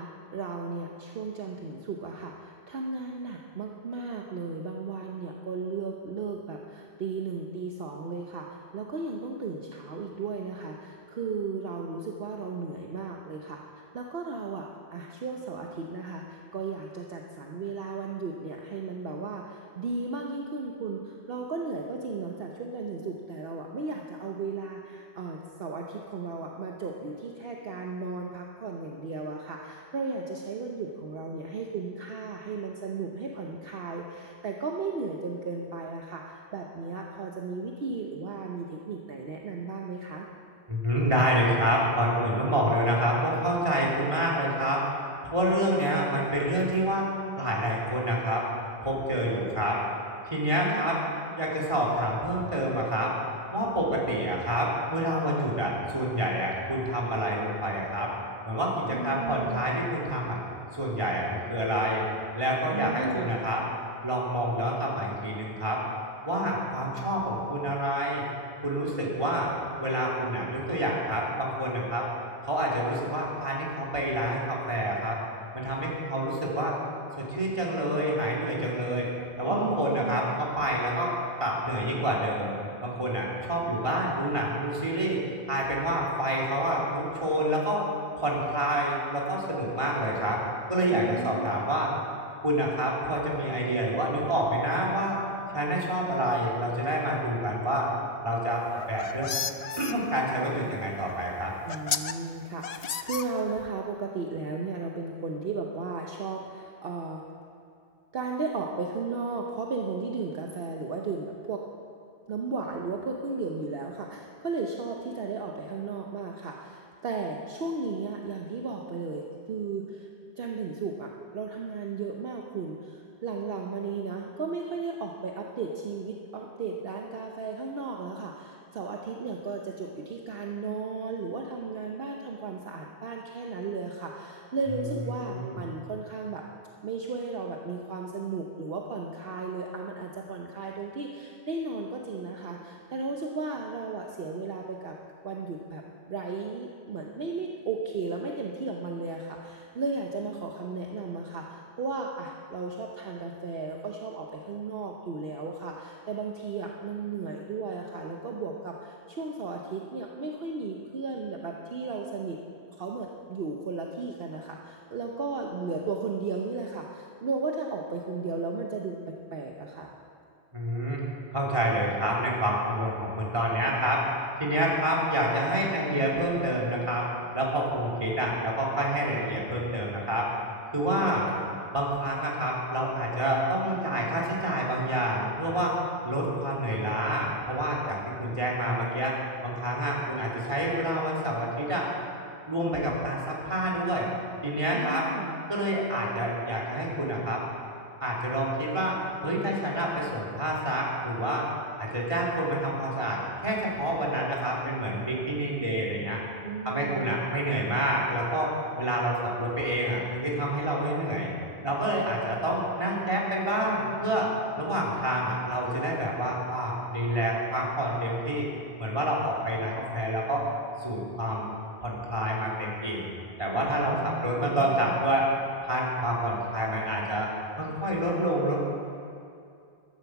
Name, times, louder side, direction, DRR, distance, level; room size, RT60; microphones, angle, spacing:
voice 1, 0.0-40.3 50.6-50.9 51.5-51.7 58.9-59.6 62.7-63.4 79.5-80.3 90.9-91.6 101.7-107.2 108.1-111.7 112.3-120.1 120.4-136.4 136.8-145.0 145.2-145.8 146.1-162.4 162.7-169.9 180.8-181.4 194.7-195.5 206.4-207.3 223.9-225.1, right 4 dB, 65° right, 1 dB, 1.1 m, -35 dB
voice 2, 40.7-44.8 45.2-47.1 47.4-48.5 48.8-49.8 50.3-51.0 51.4-53.2 53.5-58.1 58.4-60.4 60.7-62.0 62.3-63.6 64.0-65.8 66.2-68.2 68.6-69.5 69.8-72.1 72.4-75.2 75.5-76.8 77.2-79.1 79.4-81.1 81.4-82.5 82.8-85.2 85.5-87.8 88.2-90.4 90.7-91.9 92.4-95.2 95.5-97.9 98.2-99.3 99.8-101.5 135.1-135.6 170.5-171.0 171.3-174.0 174.4-177.1 177.3-180.3 180.7-181.3 181.7-185.8 186.0-189.2 189.4-191.9 192.5-194.1 194.4-195.0 195.5-197.4 198.0-201.5 201.8-206.2 206.6-211.3 211.6-214.3 214.6-218.5 218.8-220.4 220.8-221.5 221.8-223.1 223.4-225.3 225.6-227.3 227.6-228.6, right 1 dB, 30° right, -4 dB, 2.8 m, -28 dB
sound 1, 98.6-99.9 101.1-101.2 101.7-102.1 102.6-103.7, left 7 dB, 50° left, 0.5 m, -32 dB
14.0 x 12.5 x 5.9 m, 2.4 s
omnidirectional pair, 1.1 m